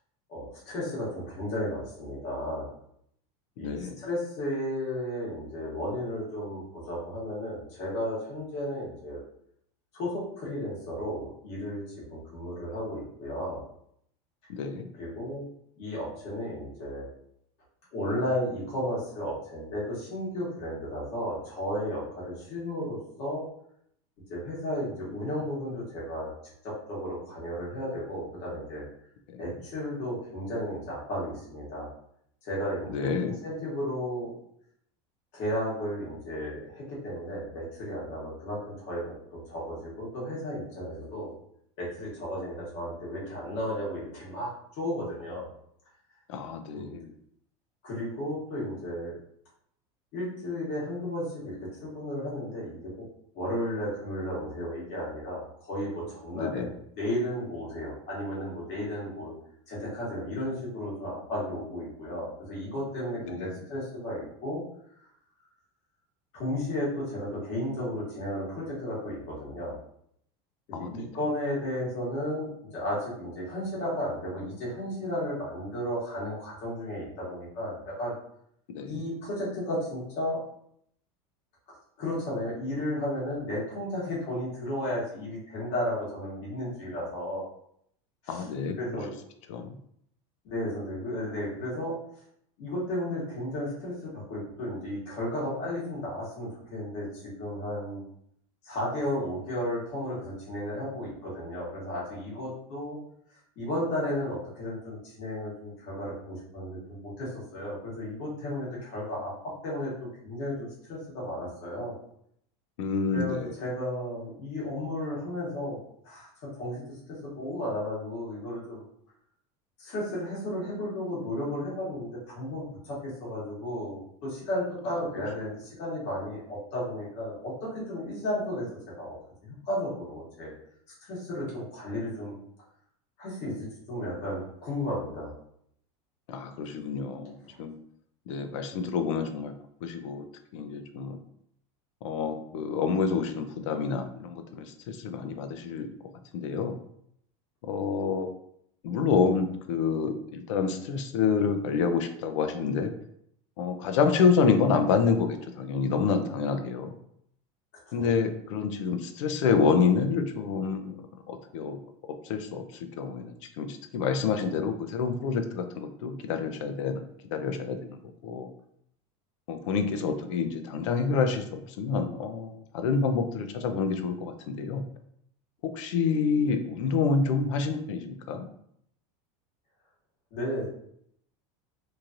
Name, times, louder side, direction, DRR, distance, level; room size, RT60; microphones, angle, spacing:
voice 1, 0.3-2.7 3.6-9.2 9.9-13.6 14.9-15.5 15.8-17.1 17.9-23.5 24.3-26.3 26.6-28.8 29.4-31.9 32.4-34.3 35.3-41.3 41.8-45.5 46.7-46.9 47.8-49.2 50.1-53.1 53.3-59.3 59.7-64.6 66.3-69.8 70.7-78.1 78.9-80.4 82.0-87.4 88.2-88.5 88.7-89.1 90.4-92.0 92.6-98.0 98.6-103.0 103.6-111.9 113.1-115.8 116.0-118.8 119.8-129.2 129.4-130.5 131.0-132.4 133.2-135.3 157.9-158.1 180.3-180.7, left 1 dB, 45° left, -5 dB, 1.4 m, -34 dB
voice 2, 3.6-4.0 14.5-14.9 32.9-33.3 46.3-47.1 56.4-56.7 63.4-63.5 70.7-71.1 78.7-79.0 88.3-88.8 89.5-89.7 112.8-113.5 136.3-137.7 138.3-139.5 139.8-140.2 140.5-141.2 142.0-145.9 146.3-146.7 147.7-148.3 148.8-152.9 153.6-156.9 157.9-161.8 162.3-162.6 163.0-163.3 163.6-167.0 167.3-167.8 168.2-168.5 169.5-174.8 175.6-178.5, left 5 dB, 80° left, 7 dB, 0.5 m, -28 dB
3.0 x 2.7 x 2.5 m, 0.70 s
supercardioid pair, 175°, 16 cm